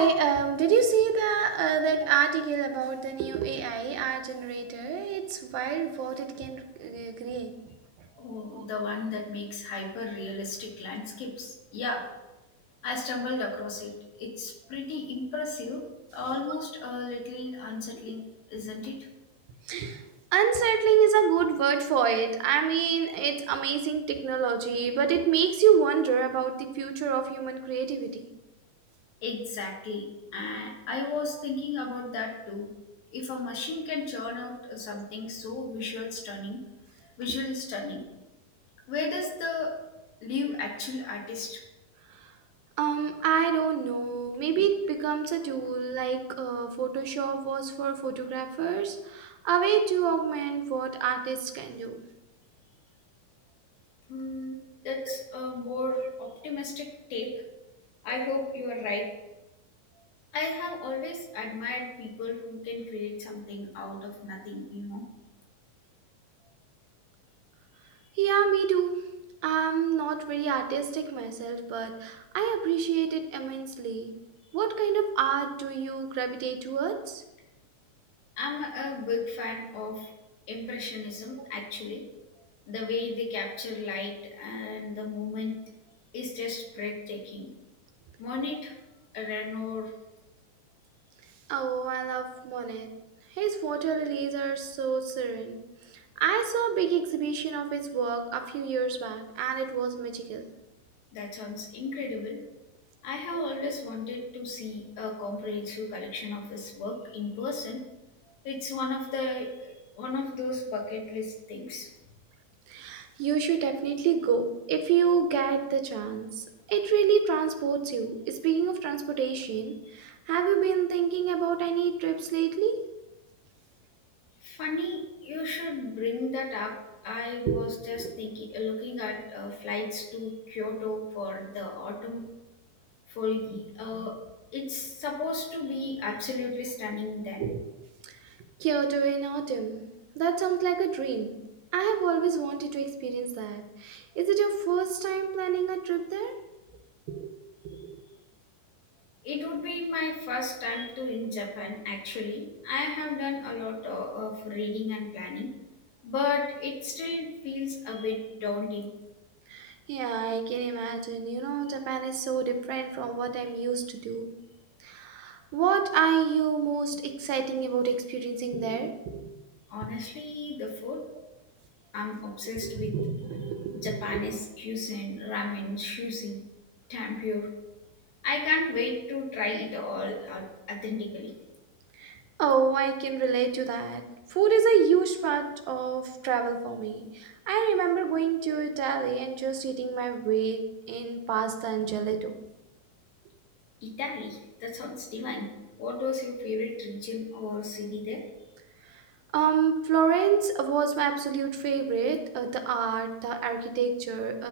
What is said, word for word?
Hey, um, did you see the uh, that article about the new A I art generator? It's wild what it can uh, create. Oh, the one that makes hyper realistic landscapes. Yeah, I stumbled across it. It's pretty impressive, almost a little unsettling, isn't it? Unsettling is a good word for it. I mean, it's amazing technology, but it makes you wonder about the future of human creativity. Exactly. And I was thinking about that too. If a machine can churn out something so visual stunning, visually stunning, where does the live actual artist? Um, I don't know. Maybe it becomes a tool like uh, Photoshop was for photographers, a way to augment what artists can do. Hmm, that's a more optimistic take. I hope you are right. I have always admired people who can create something out of nothing, you know. Yeah, me too. I'm not very artistic myself, but I appreciate it immensely. What kind of art do you gravitate towards? I'm a big fan of Impressionism actually. The way they capture light and the movement is just breathtaking. Monet, Renoir, Oh, I love Monet. His water lilies are so serene. I saw a big exhibition of his work a few years back and it was magical. that sounds incredible. I have always wanted to see a comprehensive collection of his work in person. It's one of the one of those bucket list things. You should definitely go if you get the chance. It really transports you. Speaking of transportation, have you been thinking about any trips lately? Funny, you should bring that up. I was just thinking, looking at uh, flights to Kyoto for the autumn folgi. Uh, it's supposed to be absolutely stunning there. Kyoto in autumn. That sounds like a dream. I have always wanted to experience that. Is it your first time planning a trip there? It would be my first time to in Japan. Actually, I have done a lot of, of reading and planning, but it still feels a bit daunting. Yeah, I can imagine. You know, Japan is so different from what I'm used to do. What are you most exciting about experiencing there? Honestly, the food, I'm obsessed with Japanese cuisine, ramen, sushi, tempura. I can't wait to try it all au- authentically. Oh, I can relate to that. Food is a huge part of travel for me. I remember going to Italy and just eating my weight in pasta and gelato. Italy, that sounds divine. What was your favorite region or city there? Um, Florence was my absolute favorite. Uh, the art, the architecture,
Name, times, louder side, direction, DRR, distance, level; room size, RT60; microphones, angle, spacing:
voice 1, 0.0-7.5 8.5-8.7 19.7-20.0 20.3-28.2 42.8-51.9 55.1-55.2 55.9-56.1 68.2-69.0 69.4-74.1 74.5-77.2 91.5-92.9 93.3-95.6 96.2-100.4 112.7-122.8 127.5-127.6 128.0-128.1 137.4-137.7 138.0-138.1 138.6-139.9 140.2-141.3 141.7-146.3 147.1-147.3 147.7-148.0 151.6-151.7 159.5-164.3 164.8-169.3 172.6-174.2 182.0-184.0 184.3-190.6 190.9-192.3 199.3-204.5, right 7 dB, 85° right, 6 dB, 2.6 m, -27 dB
voice 2, 8.2-12.0 12.8-15.8 16.1-18.2 18.5-19.0 29.2-30.0 30.3-32.7 33.1-36.6 37.2-38.0 38.9-39.7 40.2-41.6 54.1-54.6 54.8-57.3 58.0-59.1 60.3-65.0 78.4-80.1 80.5-82.0 82.7-85.5 86.1-87.5 88.2-88.7 89.1-89.9 101.1-102.4 103.0-107.8 108.4-111.9 124.4-126.7 127.0-132.2 133.1-134.2 134.5-137.4 149.2-155.5 156.0-158.9 169.7-171.0 171.9-172.9 173.7-176.4 176.9-177.5 178.2-181.3 193.8-195.5 195.8-198.2, left 3 dB, 90° left, 1 dB, 3.3 m, -34 dB
10.5 x 4.7 x 5.6 m, 1.0 s
omnidirectional pair, 4.0 m